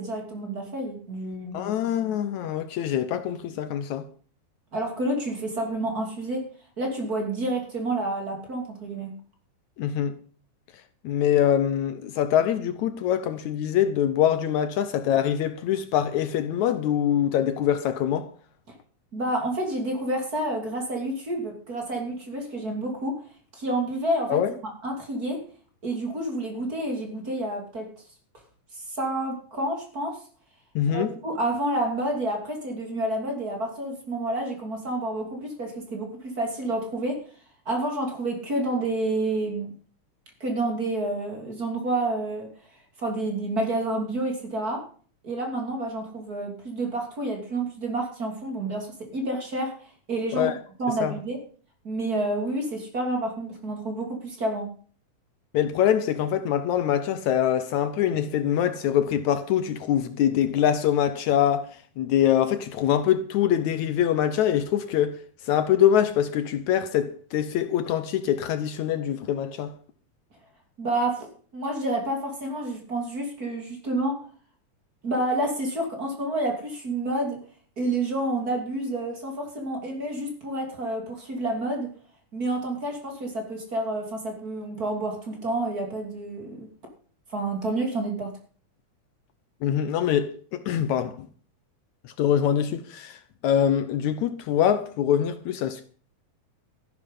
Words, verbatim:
directement de la feuille. Du, du- Ah, ok, j'avais pas compris ça comme ça. Alors que l'autre, tu le fais simplement infuser. Là, tu bois directement la, la plante, entre guillemets. Mhm. Mais euh, ça t'arrive du coup, toi, comme tu disais, de boire du matcha, ça t'est arrivé plus par effet de mode ou t'as découvert ça comment? Bah, en fait, j'ai découvert ça euh, grâce à YouTube, grâce à une YouTubeuse que j'aime beaucoup, qui en buvait. En Ah fait, ça ouais? m'a intriguée. Et du coup, je voulais goûter. Et j'ai goûté il y a peut-être cinq ans, je pense. Euh, du Mhm. coup, avant la mode. Et après, c'est devenu à la mode. Et à partir de ce moment-là, j'ai commencé à en boire beaucoup plus parce que c'était beaucoup plus facile d'en trouver. Avant, j'en trouvais que dans des, que dans des euh, endroits, euh, enfin des, des magasins bio, et cetera. Et là maintenant, bah, j'en trouve euh, plus de partout. Il y a de plus en plus de marques qui en font. Bon, bien sûr, c'est hyper cher et les gens Ouais, vont pas c'est en ça. abuser. Mais euh, oui, oui, c'est super bien par contre parce qu'on en trouve beaucoup plus qu'avant. Mais le problème, c'est qu'en fait, maintenant, le matcha, ça, c'est un peu un effet de mode, c'est repris partout. Tu trouves des, des glaces au matcha, des, euh, en fait, tu trouves un peu tous les dérivés au matcha, et je trouve que c'est un peu dommage parce que tu perds cet effet authentique et traditionnel du vrai matcha. Bah, pff, moi, je dirais pas forcément. Je pense juste que justement, bah là, c'est sûr qu'en ce moment, il y a plus une mode et les gens en abusent euh, sans forcément aimer, juste pour être, euh, pour suivre la mode. Mais en tant que tel, je pense que ça peut se faire, euh, enfin, ça peut, on peut en boire tout le temps, il n'y a pas de. Enfin, tant mieux qu'il y en ait de partout. Mhm. Non, mais, pardon, je te rejoins dessus. Euh, du coup, toi, pour revenir plus à ce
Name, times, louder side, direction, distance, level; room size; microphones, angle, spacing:
voice 1, 0.0-1.7 4.7-6.5 6.8-9.1 18.7-18.8 19.1-23.2 23.5-24.4 24.8-25.4 25.8-27.9 28.8-30.2 30.9-37.2 37.6-39.7 40.4-42.5 43.0-44.8 45.2-49.7 50.1-50.5 50.8-51.4 51.8-54.7 70.8-71.3 71.5-74.2 75.0-77.4 77.8-81.9 82.3-86.7 87.3-88.3, right 1 dB, 30° right, 3.0 m, -29 dB
voice 2, 1.5-4.1 9.8-10.2 11.0-18.3 24.3-24.5 30.8-31.1 50.3-50.6 51.0-51.1 55.5-65.2 65.4-69.7 89.6-91.3 92.0-95.9, left 10 dB, 70° left, 2.1 m, -24 dB
14.0 x 11.5 x 5.5 m
omnidirectional pair, 3.6 m